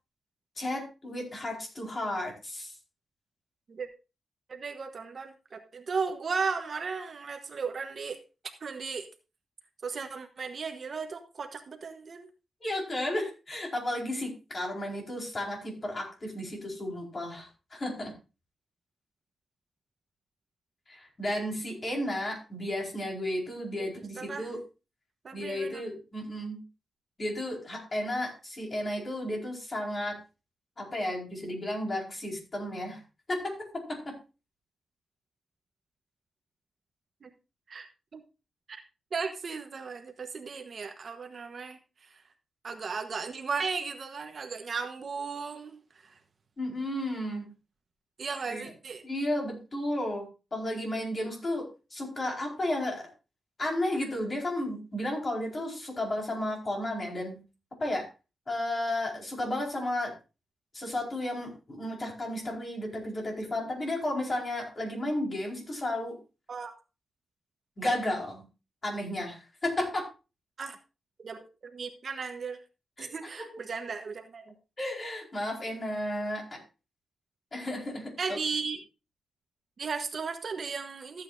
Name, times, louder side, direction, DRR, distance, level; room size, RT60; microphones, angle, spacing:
voice 1, 0.6-2.7 12.6-18.1 20.9-24.6 25.3-26.6 27.2-30.2 30.8-33.0 33.3-34.2 46.6-47.5 48.5-48.6 49.0-53.1 53.6-57.4 57.8-58.0 58.5-60.1 60.7-66.2 67.8-68.4 68.8-70.1 73.0-73.3 74.8-76.6 77.5-78.4, left 1 dB, 30° left, 0 dB, 4.5 m, -33 dB
voice 2, 4.5-8.2 8.6-9.1 9.8-12.3 23.8-23.9 24.2-24.5 25.2-25.8 37.2-37.3 37.7-38.2 38.7-38.8 39.1-42.2 42.6-46.2 48.2-49.0 66.5-66.7 70.6-70.8 71.2-72.6 73.0-74.5 78.2-78.8 79.8-81.2, right 5 dB, 45° right, 5 dB, 1.2 m, -36 dB
14.0 x 8.8 x 2.6 m, 0.30 s
wide cardioid pair, 130°, 0 cm